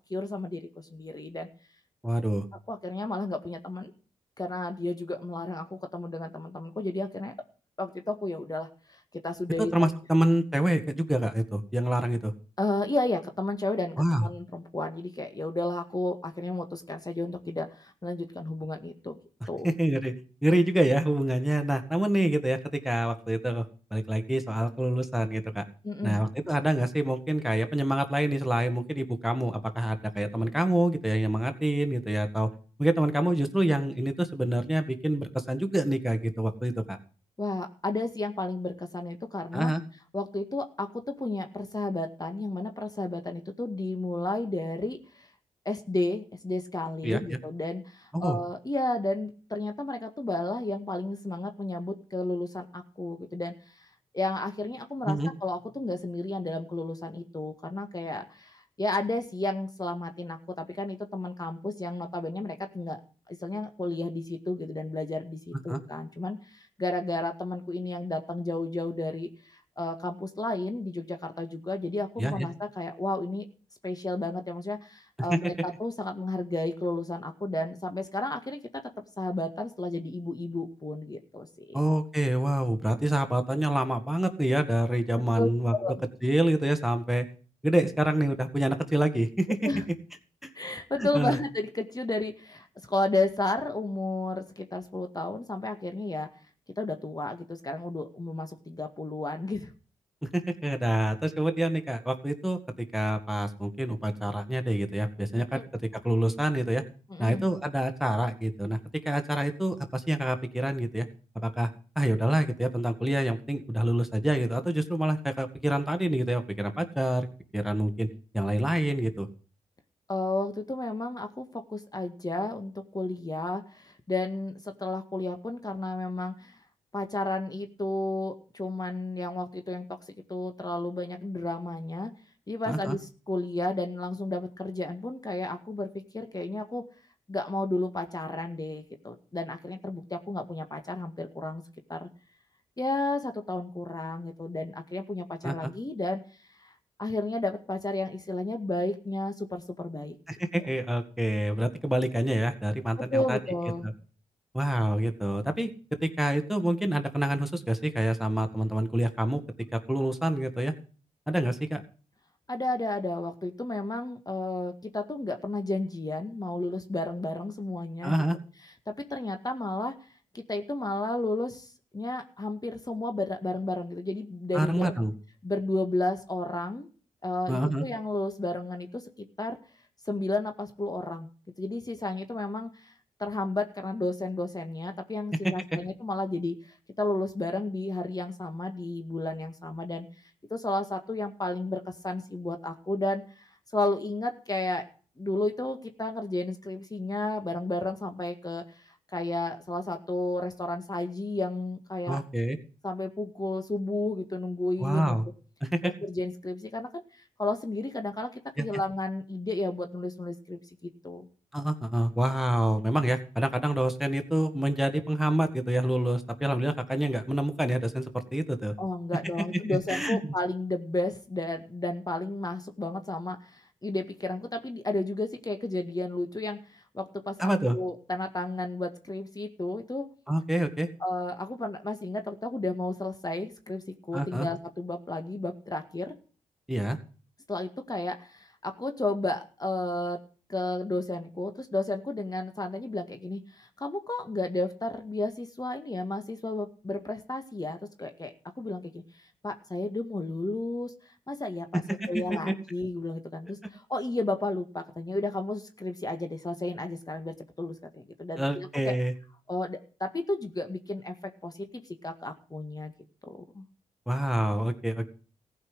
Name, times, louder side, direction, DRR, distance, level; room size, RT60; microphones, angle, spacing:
voice 1, 0.1-1.5 2.7-3.9 4.4-7.3 7.8-9.9 12.6-19.2 19.5-19.7 25.8-26.2 37.4-39.7 40.1-45.3 45.7-53.9 54.1-63.0 63.3-73.5 73.8-78.6 79.2-81.8 85.3-86.0 89.6-89.8 90.5-96.3 96.8-99.7 105.4-105.6 107.1-107.5 120.1-126.6 126.9-132.1 132.5-136.8 137.3-141.6 141.9-142.1 142.8-146.2 146.6-150.2 153.1-153.9 162.5-168.2 168.9-169.9 170.3-174.9 175.4-176.9 177.2-179.6 180.1-181.3 181.6-182.9 183.2-190.1 190.5-193.5 193.7-194.8 195.2-198.8 199.1-202.2 202.8-205.2 205.8-211.3 218.8-230.1 231.0-236.1 237.5-240.2 240.5-258.9 259.5-261.2 261.4-261.7 262.0-262.9 263.3-263.7, left 2 dB, 30° left, 6 dB, 2.0 m, -32 dB
voice 2, 2.0-2.5 9.7-12.3 14.0-14.2 19.6-20.1 20.4-23.7 23.9-25.6 26.0-32.5 32.8-37.0 39.5-39.8 47.0-47.2 48.1-48.4 55.0-55.3 65.7-65.8 72.2-72.5 75.3-75.4 81.7-85.7 86.2-87.3 87.6-89.5 90.4-90.5 91.0-91.4 100.2-102.6 102.9-105.6 106.0-106.8 107.2-108.8 109.1-111.1 111.4-111.7 112.0-117.3 117.5-118.1 118.3-119.3 132.7-133.0 145.4-145.7 150.3-153.4 153.8-153.9 154.5-155.7 156.0-159.4 159.7-160.7 161.3-161.8 168.0-168.4 174.5-175.1 177.5-177.8 202.1-202.6 204.8-205.2 205.6-205.9 208.6-208.7 211.5-218.7 219.7-220.2 227.4-227.8 230.3-230.9 234.1-234.5 236.7-237.0 252.1-252.5 258.4-259.1 264.1-265.1, right 1 dB, ahead, 6 dB, 2.0 m, -27 dB
15.0 x 5.7 x 9.8 m, 0.39 s
supercardioid pair, 45°, 14 cm